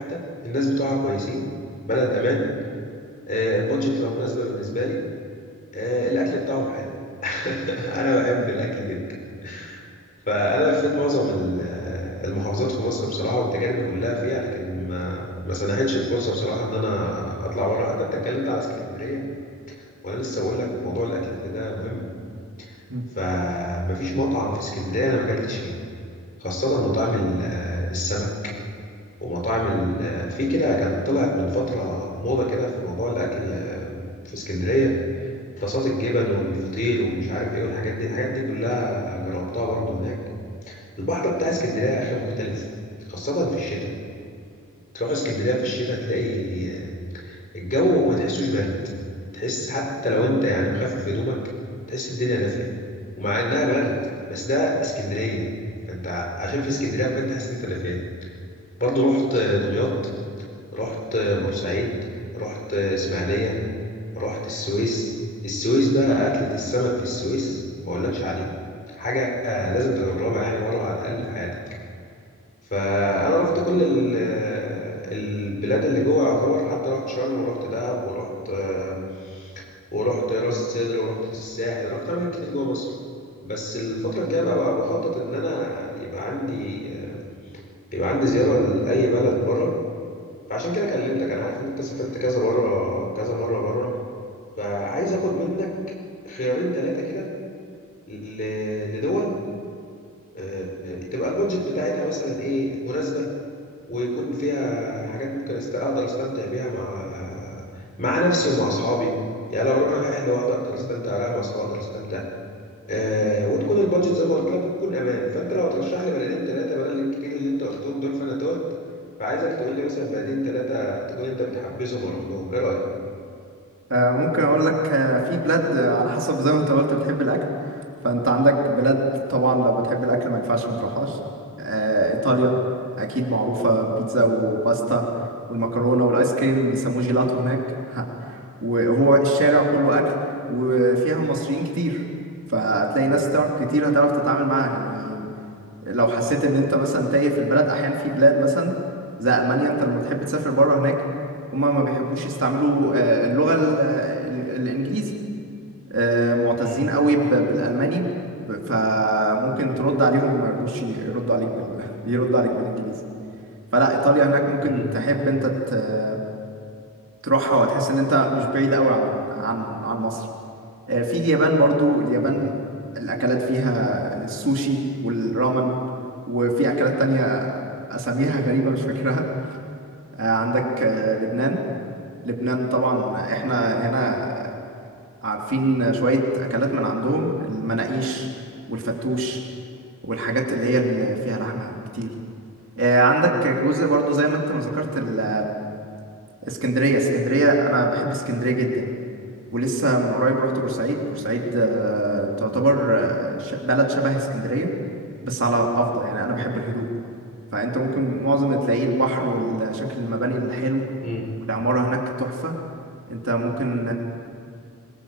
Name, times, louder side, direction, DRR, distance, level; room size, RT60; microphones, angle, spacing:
voice 1, 0.0-1.4 1.9-2.5 3.3-5.0 5.7-6.9 7.2-9.0 9.4-9.8 10.3-19.2 20.0-22.1 23.1-25.8 26.4-28.3 29.2-34.9 35.2-35.3 35.6-40.1 40.7-42.6 43.1-43.9 44.9-46.9 47.2-48.7 49.3-51.4 51.9-52.7 53.2-54.0 54.3-55.4 55.9-58.0 58.8-59.9 60.7-61.9 62.3-63.6 64.1-65.1 65.4-68.5 68.9-71.5 72.7-79.0 79.2-79.5 79.9-82.9 83.4-87.2 87.9-89.7 90.5-93.9 94.6-95.7 96.2-97.3 98.1-99.4 100.3-103.3 103.9-107.6 108.0-109.2 109.5-112.2 112.9-118.6 119.2-122.8 156.6-156.8 164.6-164.9 172.3-172.4 211.0-211.3, equal, 35° left, 0 dB, 5.0 m, -25 dB
voice 2, 123.9-127.7 128.0-131.2 131.6-132.6 133.0-135.0 135.5-137.6 137.9-140.1 140.5-142.0 142.5-145.3 145.8-148.7 149.2-151.0 151.5-155.1 155.9-158.1 158.4-162.9 163.7-166.2 167.2-170.2 170.9-172.5 172.9-175.8 176.3-177.6 177.9-179.2 180.2-181.6 182.2-184.5 185.2-188.3 188.7-189.4 190.0-192.1 192.8-195.5 196.5-198.9 199.5-204.7 205.2-206.8 207.5-210.8 211.5-212.5 213.1-213.9, right 1 dB, 60° right, 0 dB, 3.4 m, -21 dB
26.0 x 23.0 x 7.6 m, 2.4 s
head